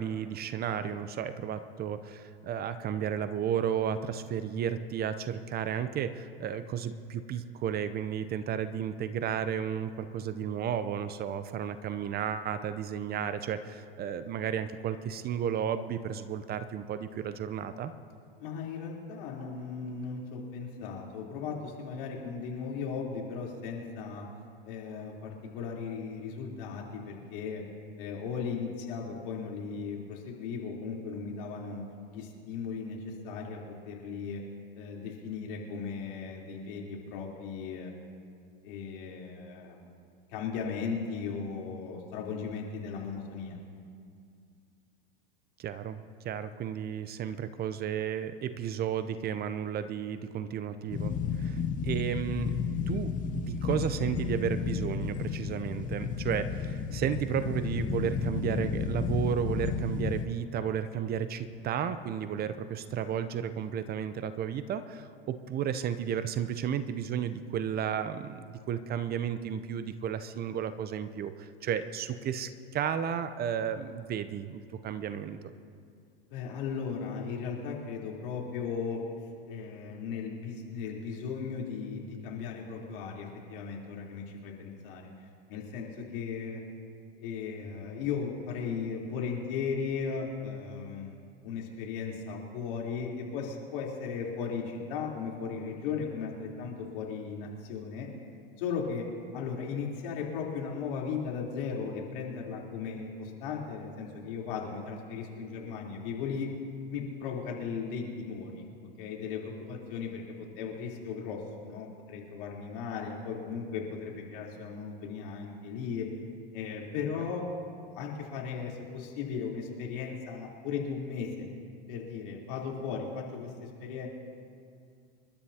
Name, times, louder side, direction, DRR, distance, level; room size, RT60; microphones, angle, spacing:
voice 1, 0.0-17.9 45.6-52.5 52.9-75.4, right 8 dB, 30° right, 12 dB, 0.7 m, -33 dB
voice 2, 18.4-24.3 24.6-27.6 28.0-31.8 32.1-34.4 34.8-37.9 38.6-39.8 40.3-43.6 76.3-79.0 79.5-85.1 85.5-86.6 87.2-91.2 91.4-98.1 98.6-99.1 99.3-106.5 106.9-108.6 109.0-116.1 116.5-117.5 117.8-121.5 121.9-124.1, left 6 dB, 65° left, -2 dB, 3.8 m, -37 dB
sound 1, 50.9-60.3, left 6 dB, 25° left, 0.8 m, -32 dB
28.5 x 12.5 x 2.9 m, 2.2 s
hypercardioid pair, 100°, 30 cm